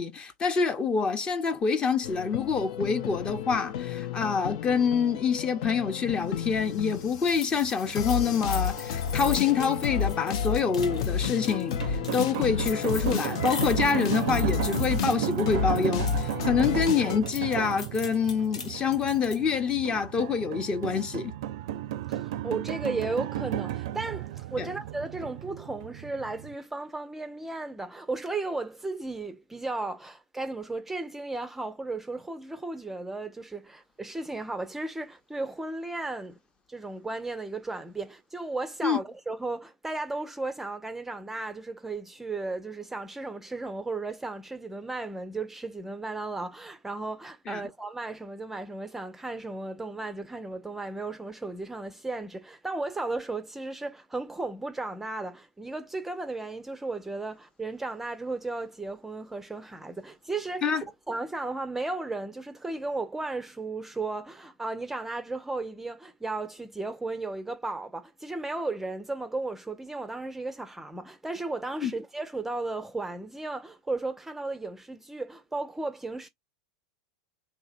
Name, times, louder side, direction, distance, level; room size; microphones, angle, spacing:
voice 1, 0.0-21.3 24.6-24.7 38.8-39.0 47.5-47.6 60.6-60.8 71.8-71.9, left 6 dB, 30° left, 0.7 m, -26 dB
sound 1, 2.0-17.2, left 8 dB, 65° left, 0.5 m, -31 dB
sound 2, 6.7-26.5, right 12 dB, 65° right, 0.4 m, -35 dB
sound 3, 7.3-16.4 16.7-19.5, left 5 dB, 90° left, 0.8 m, -42 dB
voice 2, 22.1-36.4 36.7-76.3, right 3 dB, 10° right, 0.4 m, -35 dB
3.5 x 2.7 x 2.5 m
hypercardioid pair, 100°, 3 cm